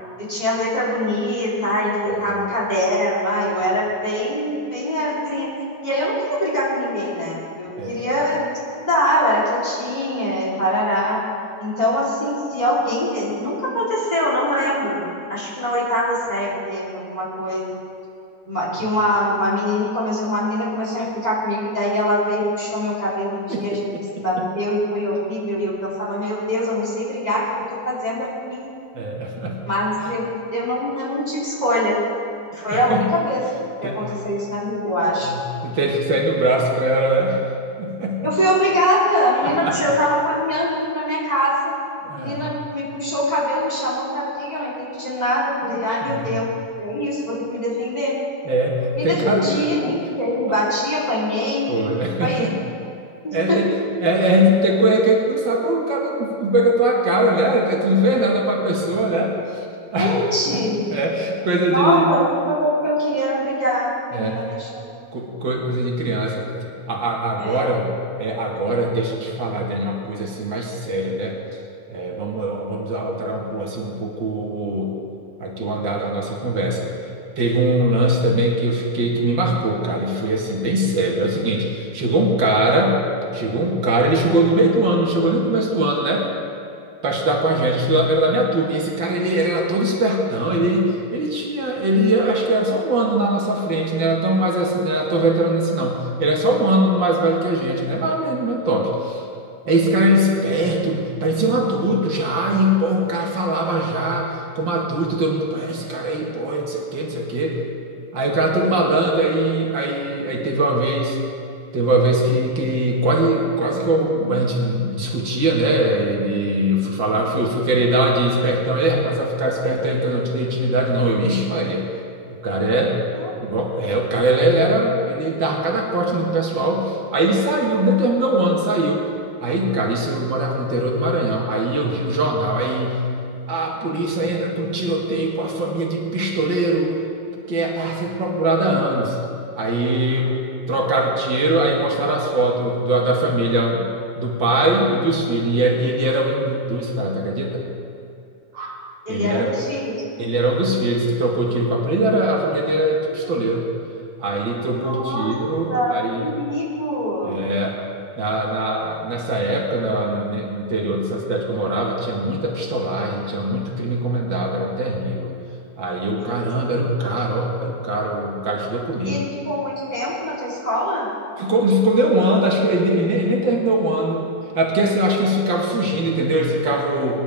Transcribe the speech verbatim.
E tinha letra bonita, ai enfeitava o caderno, ai eu era bem bem assim, e aí eu não queria brigar com ninguém, né, eu queria É. estudar, eu era quietinha e tarará. Então assim, se alguém nunca aconteceu, eu não lembro, acho que na oitava série teve alguma coisa, uma que uma uma menina começou uma menina começou a implicar comigo e daí ela veio e puxou meu cabelo um dia, a gente se bateu e foi horrível e eu pensava: "Meu Deus, eu não sei brigar, o que que eu estou fazendo aqui?". É. Mas eu eu não eu não tive escolha, foi a única vez que aconteceu isso na vida, eu acho. E teve que sair do braço pra ela, né. Eu fui obrigada, a menina eu estava caminhando indo pra minha casa, a menina Aham. me puxou o cabelo, me chamou pra briga, eu não entendi nada, falei: "Ai meu Deus, é isso, vou ter que me defender". É, Me tem cada defendi, bati, apanhei, Foi. foi isso. É é é tem coisa que a gente não sabe como o cara põe na tua cara, né, que tu não fez nada pra pessoa, né. Gente, É, coisa nossa, de eu queria brigar, É, co coisa de criança. A a agora, É. eh, agora deixa eu te falar de uma coisa, assim, mais séria, né, eh, vamos vamos alterar um assim, um pouco o aqui o andar da nossa conversa. Teve um lance também que eu fiquei que me marcou, cara, e foi, assim, bem sério, é o seguinte, chegou um cara chegou um cara, ele chegou no meio do ano, não chegou nem no começo do ano, né, pra estudar com a gente, estudava era da minha turma, e esse cara ele era todo espertão, ele ele tinha ele acho que era só um ano na nossa frente, não era tão mais assim, não era tão veterano assim não, ele era só um ano mais velho que a gente, né, mas mesmo mesmo top. Aí esse cara era esperto, parecia um adulto já, e pô, o cara falava já como adulto, todo mundo: "Pô, esse cara aí, pô, não sei o quê, não sei o quê". Aí o cara todo malandro, aí aí aí teve uma vez teve uma vez que que quase quase que eu a gente discutia, né, e eu fui falar fui fui querer dar uma de espertão, "É rapaz, você vai ficar esperto aí que eu não te dei intimidade não", eu: "Vixe Maria", o cara é igual é, o cara ele era ele dava cada corte no pessoal, aí ele saiu, nem terminou o ano, saiu. Aí cara, isso eu morava no interior do Maranhão, aí eu vi no jornal, aí: "A polícia entra com tiroteio com a família de pistoleiro, que é tá sendo procurado há anos". Aí trocaram o tiro, aí mostraram as fotos do da família, do pai e dos filhos, e ele ele era um dos cara, tu acredita? Ele Ele era um era dos filhos? ele era um dos filhos que trocou tiro com a família era a família dele era de pistoleiro. Aí ele trocou o tiro, Nossa, que aí perigo. é, na na nessa época na no interior dessa cidade que eu morava, tinha muita pistolagem, tinha muito crime encomendado, era terrível. Aí eu: "Caramba, era o cara, ó, era o cara, o cara estudou E comigo". ele ficou muito tempo na tua escola? Ficou ficou nem um ano, acho que ele nem nem nem terminou o ano. É porque assim, eu acho que eles ficavam fugindo, entendeu, eles ficavam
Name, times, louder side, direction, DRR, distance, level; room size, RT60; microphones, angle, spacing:
voice 1, 0.2-5.5 5.8-8.4 8.8-11.2 11.6-15.0 15.3-17.7 18.5-27.5 27.8-28.7 29.6-30.3 30.5-32.0 32.5-33.4 33.8-35.3 38.2-41.6 42.2-46.4 46.8-48.1 48.9-51.7 52.2-52.5 53.2-53.6 60.0-60.9 61.7-64.7 67.4-67.7 108.8-109.0 123.1-123.3 140.1-140.5 149.1-150.0 153.0-153.4 154.7-155.3 155.7-157.3 166.1-167.0 169.0-171.1, equal, 20° left, -7 dB, 3.7 m, -23 dB
voice 2, 2.1-2.5 7.8-8.3 23.5-24.3 28.9-29.6 32.7-33.1 33.8-34.2 35.2-37.4 37.8-38.4 39.4-39.8 42.0-42.4 45.7-46.4 48.5-49.6 51.7-52.5 53.3-53.7 54.0-59.7 59.9-62.1 64.1-64.4 65.1-67.9 68.2-71.4 71.9-75.0 75.4-76.9 77.4-83.0 83.3-86.3 87.0-99.2 99.7-104.3 104.5-107.6 108.1-111.2 111.7-121.9 122.3-123.0 123.4-129.1 129.4-133.0 133.5-137.0 137.5-139.2 139.6-140.3 140.7-143.9 144.2-147.7 148.5-148.8 149.1-149.5 150.2-153.7 154.2-156.3 157.2-157.8 158.2-165.3 165.8-169.3 171.4-174.3 174.5-177.2, right 1 dB, 80° right, -1 dB, 2.4 m, -21 dB
23.0 x 10.5 x 3.6 m, 2.5 s
omnidirectional pair, 2.0 m